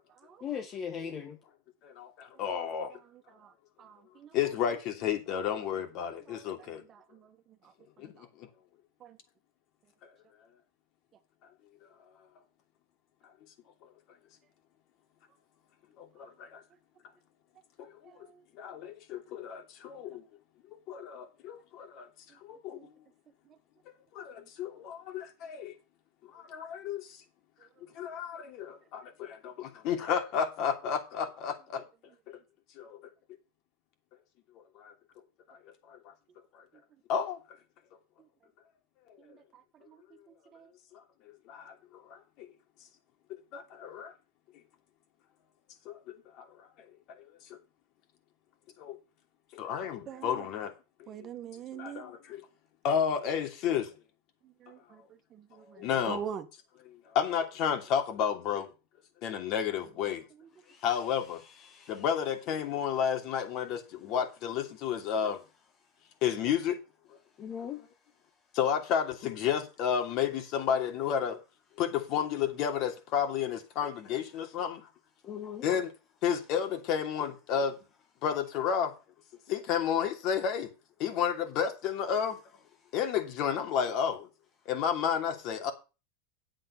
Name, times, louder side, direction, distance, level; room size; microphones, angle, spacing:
voice 1, 0.4-1.4 60.6-60.9 61.3-62.1 67.4-68.0 75.2-75.6, left 8 dB, 35° left, 1.3 m, -40 dB
voice 2, 1.8-2.9 4.3-6.8 8.0-8.5 10.0-10.1 16.0-16.6 17.8-18.3 18.6-20.2 20.9-22.1 22.4-22.8 24.1-25.7 26.3-27.1 28.0-31.8 32.3-32.4 32.8-33.0 34.7-34.9 35.5-35.6 35.9-36.0 36.5-36.6 37.1-37.4 40.9-41.0 41.5-42.5 43.5-44.1 45.8-46.5 46.8-46.9 47.5-47.6 48.8-49.0 49.5-50.7 51.0-51.3 51.7-52.4 52.8-53.9 55.6-56.2 57.1-58.7 59.2-60.2 60.8-61.4 61.9-65.4 66.2-66.8 68.5-71.4 71.8-74.9 75.6-75.9 76.2-77.7 78.2-78.9 79.5-80.7 81.0-82.4 82.9-84.3 84.7-85.7, left 8 dB, 50° left, 2.9 m, -31 dB
voice 3, 3.8-4.3 4.6-4.7 5.5-5.6 6.0-7.4 8.2-8.3 9.0-9.2 16.2-16.3 18.1-18.4 22.7-22.9 23.5-23.6 24.4-24.5 39.2-39.4 39.9-40.7 50.1-50.5 51.1-52.0 54.4-56.5 60.4-60.5, right 8 dB, 35° right, 1.4 m, -45 dB
9.1 x 7.9 x 5.8 m
supercardioid pair, 115°, 0 cm